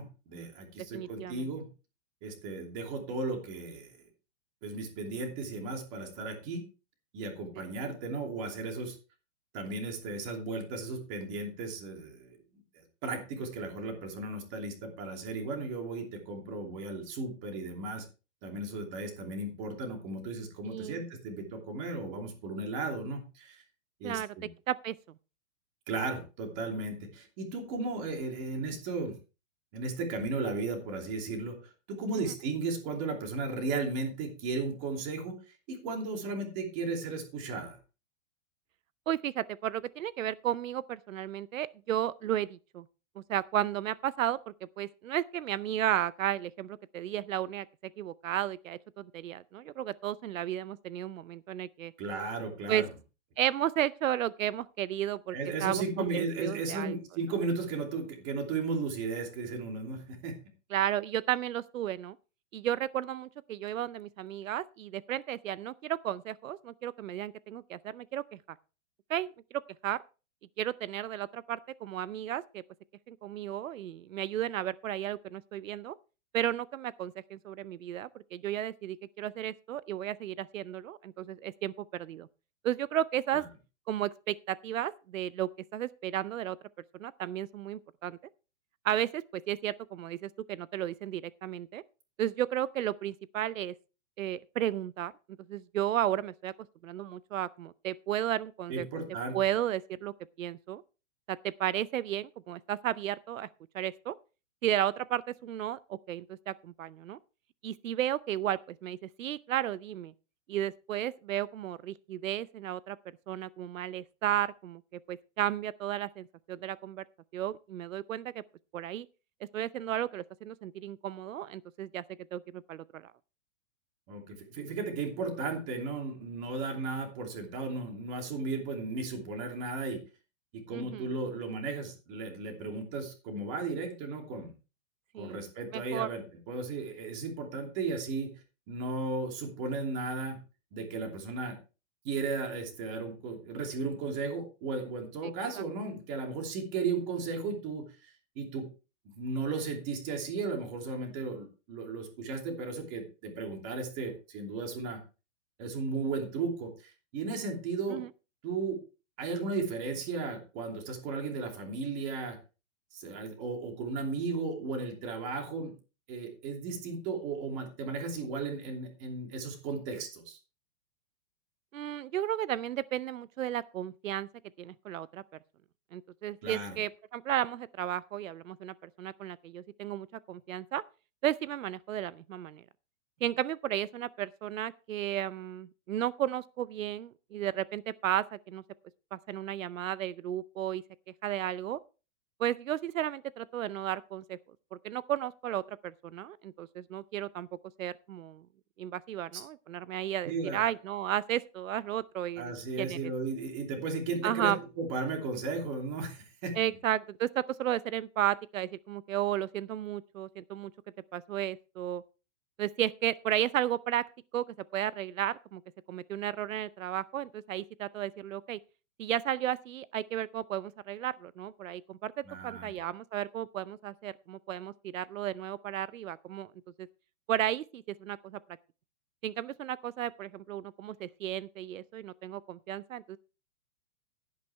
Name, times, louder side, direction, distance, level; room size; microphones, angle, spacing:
voice 1, 0.0-1.7 2.2-3.9 4.6-6.7 7.1-9.0 9.5-12.4 13.0-18.1 18.4-23.6 24.0-24.5 25.9-29.2 29.7-31.6 31.9-35.4 35.7-37.8 52.0-52.9 55.3-60.4 83.3-83.4 98.7-99.4 124.1-130.0 130.5-134.5 135.2-138.4 138.7-140.4 140.7-141.6 142.0-148.7 149.0-155.0 155.6-158.0 158.4-158.8 159.2-162.4 162.9-165.7 166.1-170.4 176.4-176.8 199.3-199.4 200.2-200.6 202.4-206.6 222.2-222.7, right 3 dB, 25° right, 2.8 m, -35 dB
voice 2, 0.9-1.4 7.5-7.6 20.7-21.0 24.0-24.3 24.7-24.9 32.2-32.3 39.1-42.8 43.2-47.7 48.0-51.9 52.7-52.8 53.4-56.9 60.7-62.2 62.5-68.4 69.1-69.3 69.8-70.0 70.6-72.6 73.1-75.9 76.3-82.3 82.6-83.4 83.9-86.6 87.0-88.2 88.8-91.8 92.2-93.7 94.2-95.1 95.5-96.5 96.8-98.9 99.3-100.1 100.4-100.8 101.3-103.5 103.7-104.1 104.6-107.2 107.6-110.1 110.5-113.0 113.3-114.8 115.1-117.0 117.3-118.4 118.7-119.1 119.5-122.0 122.3-123.1 130.7-131.1 135.1-135.4 135.7-136.1 145.6-145.7 157.9-158.1 171.7-174.3 174.6-175.2 175.9-180.8 181.2-182.6 183.2-188.6 189.1-190.8 191.2-191.8 192.4-194.4 194.7-197.5 197.8-198.4 198.8-203.0 204.2-204.6 206.5-210.7 211.1-212.0 212.6-214.1 214.3-214.4 214.7-215.6 215.9-218.6 219.0-226.5 227.3-228.4 229.2-233.2, right 12 dB, 90° right, 0.7 m, -33 dB
12.0 x 11.0 x 3.4 m
hypercardioid pair, 175°, 38 cm